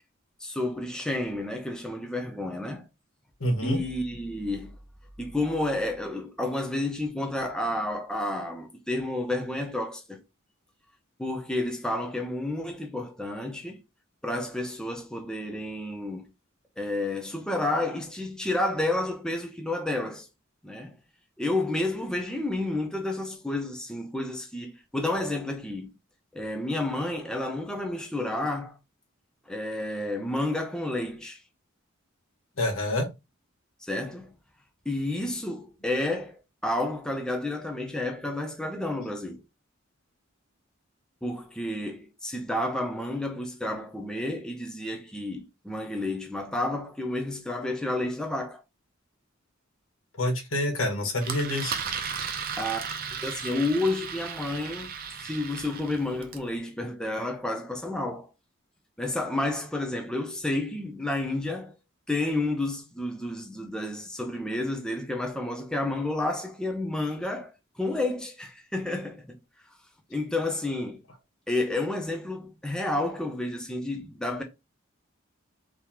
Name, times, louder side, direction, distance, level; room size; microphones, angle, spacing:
voice 1, 0.4-2.9 3.6-4.8 5.2-10.2 11.2-13.8 14.2-16.3 16.8-20.3 20.6-20.9 21.4-25.9 26.3-28.8 29.5-31.4 33.8-34.3 34.9-39.4 41.2-48.6 52.6-52.9 53.2-58.3 59.0-61.7 62.1-69.4 70.1-71.0 71.5-74.4, left 2 dB, 5° left, 0.5 m, -30 dB
voice 2, 3.4-3.8 32.6-33.1 50.2-51.8, left 1 dB, 85° left, 1.4 m, -27 dB
Engine, 51.2-56.5, right 6 dB, 45° right, 0.6 m, -35 dB
3.6 x 2.9 x 2.9 m
head